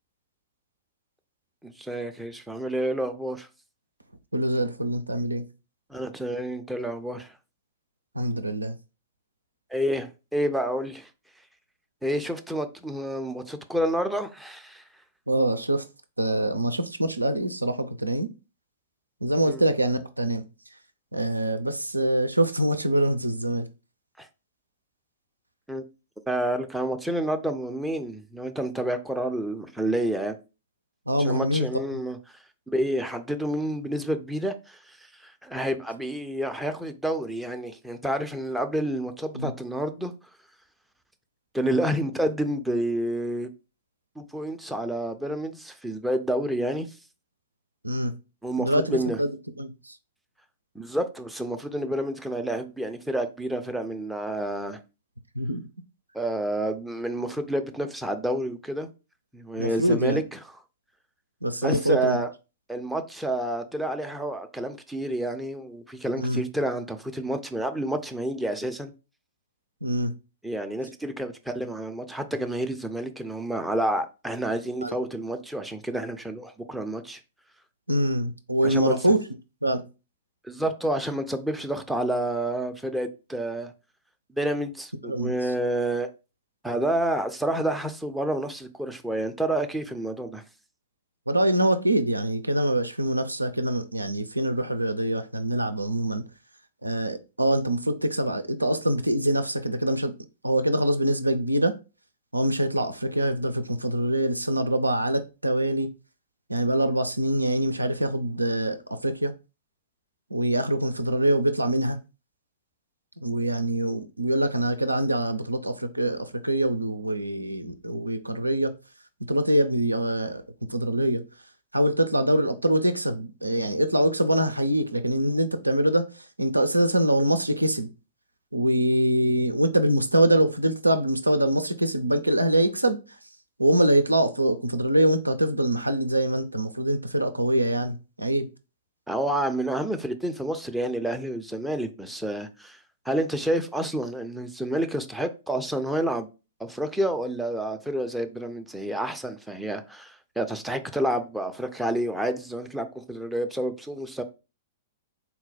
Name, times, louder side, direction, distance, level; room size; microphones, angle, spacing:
voice 1, 1.6-3.5 5.9-7.3 9.7-11.1 12.0-14.8 19.5-19.6 24.2-24.3 25.7-25.8 26.3-30.4 31.2-32.4 32.7-40.1 41.5-43.5 44.2-47.0 48.4-49.2 50.7-54.8 56.1-58.9 59.3-60.4 61.6-62.3 62.7-68.9 70.4-77.2 78.6-79.0 80.4-83.7 84.3-86.1 86.6-90.4 139.1-142.8 143.1-146.3 146.6-154.2, right 1 dB, 5° right, 0.5 m, -29 dB
voice 2, 4.3-5.5 8.2-8.8 15.3-15.8 16.2-18.3 19.2-20.4 21.1-23.7 31.1-31.7 39.3-39.5 47.8-48.1 48.6-49.3 49.6-49.9 55.4-55.6 59.6-60.2 61.4-62.2 66.2-66.4 69.8-70.1 74.8-74.9 77.9-79.2 79.6-79.8 85.0-85.3 91.3-96.2 96.8-100.1 100.4-101.7 102.3-105.9 106.5-109.3 110.3-112.0 113.2-118.7 119.3-120.4 120.7-121.2 121.7-126.1 126.4-127.9 128.5-133.0 133.6-138.5, right 1 dB, 90° right, 0.4 m, -24 dB
4.1 x 2.1 x 4.0 m
figure-of-eight pair, 105°, 0 cm